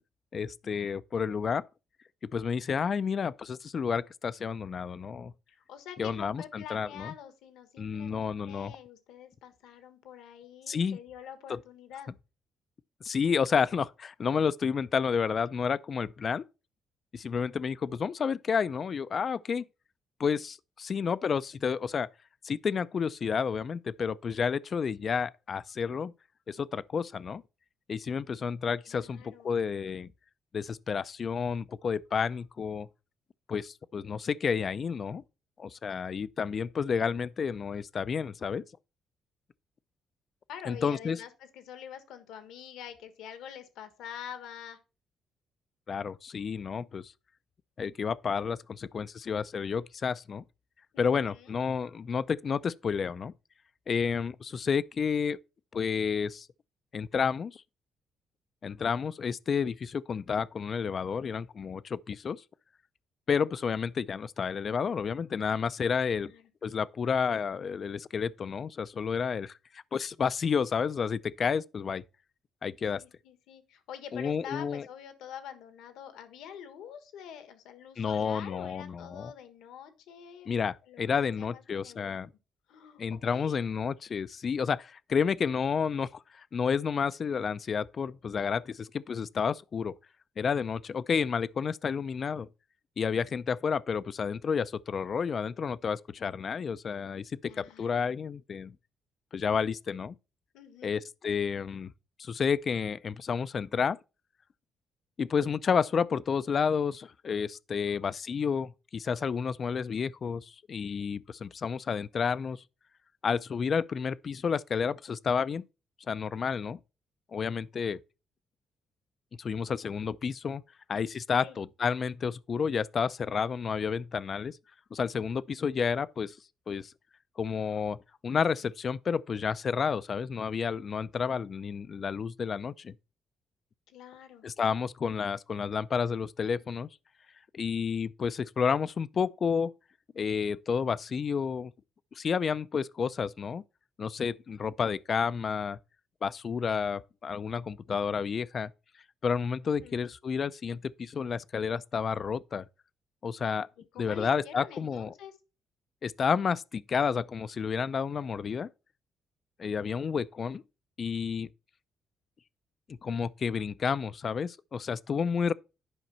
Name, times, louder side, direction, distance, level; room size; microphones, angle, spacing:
voice 1, 0.3-1.6 2.3-5.3 6.0-7.1 7.8-8.7 10.7-11.0 11.5-11.6 13.0-16.4 17.1-19.6 20.2-22.1 22.4-26.1 26.5-27.4 27.9-30.1 30.5-32.9 33.5-35.2 35.6-38.6 40.7-41.2 45.9-47.1 47.8-50.4 51.0-53.3 53.9-55.4 55.7-56.5 56.9-57.6 58.6-62.4 63.3-66.3 66.6-72.0 72.6-73.0 74.1-74.8 78.0-79.3 80.5-82.3 83.0-89.9 90.4-92.5 93.0-98.8 99.3-100.1 100.8-101.9 102.2-104.0 105.2-112.6 113.2-115.6 116.1-116.8 117.3-118.0 119.4-120.6 120.9-124.6 124.9-126.4 126.7-126.9 127.4-128.0 128.2-132.9 134.4-136.9 137.5-139.7 140.2-141.7 142.1-143.6 144.0-145.8 146.2-148.7 149.2-152.6 153.2-153.7 154.0-155.1 156.0-158.7 159.6-160.6 161.0-161.5 163.0-165.5, left 6 dB, 45° left, 0.5 m, -30 dB
voice 2, 5.5-12.1 28.8-29.6 40.5-44.8 50.9-51.6 66.0-66.5 73.0-80.6 80.9-82.2 82.7-83.0 83.3-83.6 97.4-98.1 100.5-101.0 121.4-121.6 133.9-134.4 149.6-150.0 153.9-155.3, left 9 dB, 90° left, 1.4 m, -46 dB
11.0 x 5.2 x 4.3 m
cardioid pair, 90°, 0 cm